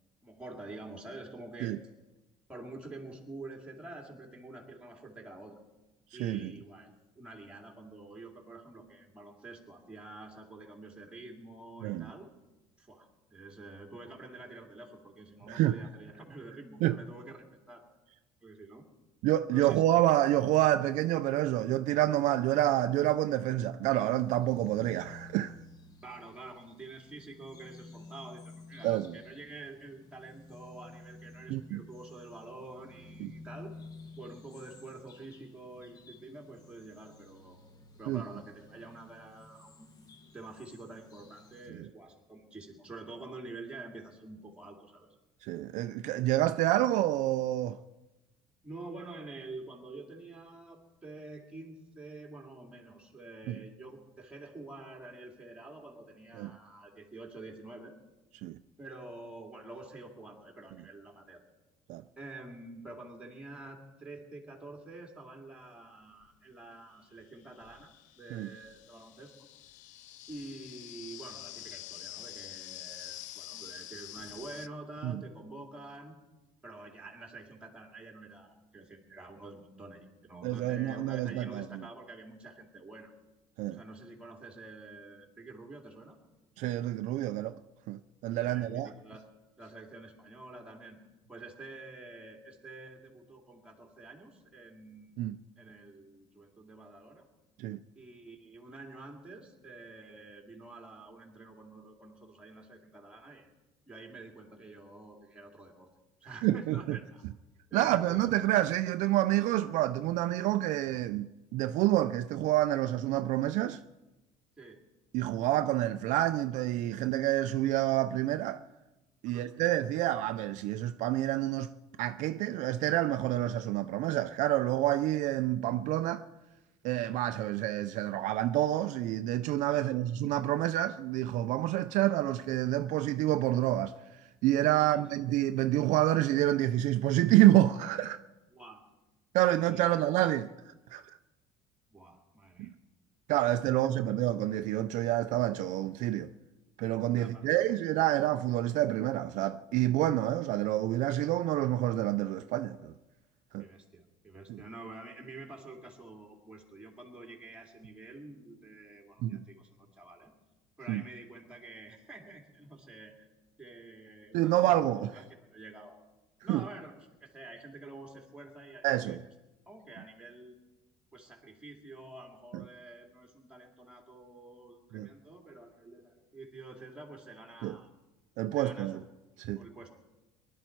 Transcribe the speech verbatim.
como corta, digamos, ¿sabes? Es como que Mm, por mucho que muscule, etcétera, siempre tengo una pierna más fuerte que la otra. Y sí, igual, una liada cuando yo, por ejemplo, que en baloncesto hacía saco de cambios de ritmo y mm, tal, ¡fua! Es, eh, tuve que aprender a tirar de lejos porque si no, no podía hacer ya cambios de ritmo, me tengo que respetar, porque si no, Yo, pero yo sí, sí. jugaba, yo jugaba de pequeño, pero eso, yo tirando mal, yo era, yo era buen defensa. Claro, ahora tampoco podría. Claro, claro, cuando tienes físico, que eres esforzado, dices, pues mira, es que Claro. no llegue el, el talento a nivel que no eres un virtuoso del balón y, y tal, con un poco de esfuerzo físico y disciplina, pues puedes llegar, pero, pero claro, la que te falla una, un tema físico tan importante es guas, muchísimo, sobre todo cuando el nivel ya empieza a ser un poco alto, ¿sabes? Sí. Eh, ¿Llegaste a algo? o- No, bueno, en el, cuando yo tenía eh, quince, bueno, menos, eh, yo dejé de jugar a nivel federado cuando tenía dieciocho, diecinueve. Sí, Pero bueno, luego he seguido jugando, ¿eh? Pero a nivel amateur. claro. Em, pero cuando tenía trece, catorce estaba en la, en la selección catalana de, de baloncesto. Y bueno, la típica historia, ¿no? De que, bueno, de- tienes un año bueno, tal, te convocan, pero ya en la selección catalana ya no era, quiero decir, era uno del montón allí. Que No, no, Eso te- no, no allí no destaca. destacaba porque había mucha gente buena. O sea, no sé si conoces eh, Ricky Rubio, ¿te suena? Sí, Enrique Rubio, claro. El de la Eh, mítico N B A. de la, de la selección española también. Pues este, este debutó con catorce años en, Mm, en el Juventud de Badalona sí. y un año antes eh, vino a la- un entreno con, con nosotros ahí en la selección catalana y yo ahí me di cuenta que yo que era otro deporte. O sea, la verdad. Nada, pero no te creas, ¿eh? Yo tengo amigos, bueno, tengo un amigo que de fútbol, que este jugaba en el Osasuna Promesas Sí, y jugaba con el Flan y, to- y gente que subía a primera. Y ajá, este decía, a ver, si esos para mí eran unos paquetes, este era el mejor de los Osasuna Promesas. Claro, luego allí en Pamplona, eh, va, se, se- se drogaban todos y de hecho una vez en Osasuna Promesas dijo, vamos a echar a los que den positivo por drogas. Y eran veinte veintiún jugadores y dieron dieciséis positivo. Guau. Claro, y no Y, echaron a nadie. buah, madre mía. Claro, este luego se perdió, con dieciocho ya estaba hecho un cirio. Pero con Ya, para dieciséis mí. era, era futbolista de primera. O sea, y bueno, ¿eh? O sea, de lo, hubiera sido uno de los mejores delanteros de España. Qué bestia, qué bestia. No, a mí, a mí me pasó el caso opuesto. Yo cuando llegué a ese nivel, de, bueno, ya te digo, siendo un chaval, ¿eh? Pero ahí me di cuenta que, que no sé, Sí, que no muchos valgo. buscan que no llegaba. No, a ver, pues, que sé, hay gente que luego se esfuerza y es lo que Eso. dices, ¿no? Que a nivel, pues, sacrificio, a lo mejor eh, no es un talento nato tremendo, pero a nivel de sacrificio, etcétera, pues se gana, El se puesto. gana su, Sí. el puesto.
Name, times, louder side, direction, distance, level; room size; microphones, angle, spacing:
voice 1, 0.2-1.8 2.5-5.6 6.1-6.9 7.2-12.3 12.8-17.8 18.4-18.8 19.5-19.8 26.0-33.7 34.2-37.6 38.0-45.1 48.6-57.9 58.8-61.4 62.2-69.3 70.3-76.1 76.6-83.1 83.7-86.2 88.4-89.2 89.6-91.0 91.3-95.2 95.6-97.3 97.9-103.5 103.9-105.9 106.2-107.2 107.7-108.3 114.6-114.8 119.2-119.5 129.7-130.0 134.7-135.0 138.5-138.9 139.4-140.0 141.9-142.7 143.7-143.8 147.1-147.7 153.6-160.3 160.8-163.3 163.6-164.8 165.1-166.0 166.4-166.9 167.2-169.2 169.7-170.6 171.1-177.9 178.5-179.0 179.6-179.9, right 2 dB, 5° right, 2.4 m, -48 dB
voice 2, 6.2-6.5 11.8-12.1 15.5-15.8 16.8-17.0 19.2-25.5 28.8-29.2 31.5-31.8 33.2-33.3 38.1-38.2 45.4-47.8 53.5-53.6 56.4-56.5 58.4-58.6 61.9-62.0 68.3-68.5 75.0-75.1 80.4-81.6 83.6-83.8 86.6-87.6 87.9-88.9 95.2-95.4 97.6-97.8 106.4-107.0 107.7-113.8 115.1-118.6 119.2-121.7 122.0-126.2 126.8-133.9 134.4-138.2 139.3-140.5 140.9-141.0 142.6-142.7 143.3-146.3 146.8-152.9 153.5-153.6 154.5-154.6 159.2-159.4 160.9-161.0 164.3-165.2 166.5-166.6 168.8-169.2 172.5-172.6 174.9-175.1 177.6-177.8 178.4-179.0 179.5-179.7, right 14 dB, 60° right, 0.5 m, -28 dB
sound 1, 24.0-41.7, left 2 dB, 25° left, 1.3 m, -53 dB
sound 2, 66.2-66.3 67.2-74.7, left 14 dB, 60° left, 0.6 m, -47 dB
23.5 x 12.0 x 4.6 m
cardioid pair, 170°, 14 cm